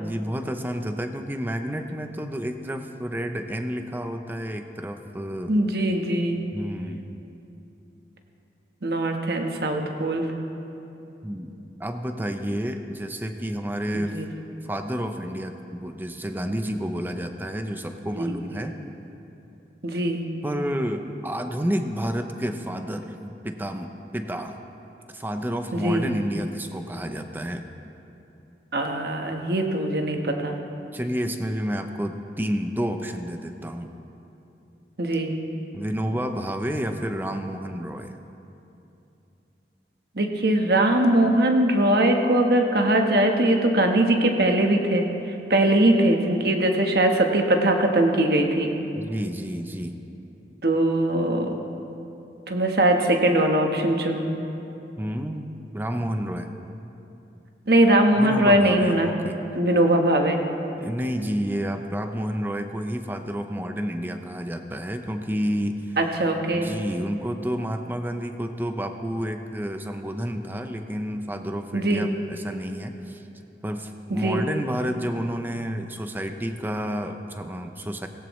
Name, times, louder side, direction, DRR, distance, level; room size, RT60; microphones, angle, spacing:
voice 1, 0.0-5.5 6.5-7.1 11.2-14.2 14.6-18.8 20.4-24.6 25.1-27.7 30.9-33.9 35.7-38.2 48.9-50.0 55.0-55.5 55.7-56.5 58.1-59.4 60.8-66.0 66.5-73.3 73.6-78.1, equal, 10° right, 6 dB, 0.6 m, -30 dB
voice 2, 5.5-6.5 8.8-10.3 13.9-14.3 18.1-18.7 19.8-20.2 25.7-26.1 28.7-30.6 35.0-35.4 40.1-48.7 50.6-51.5 52.5-54.3 57.7-59.1 59.5-60.4 66.0-66.7 71.7-72.0 74.1-74.4, right 1 dB, 60° right, 3 dB, 1.3 m, -21 dB
17.5 x 17.0 x 3.2 m, 2.9 s
head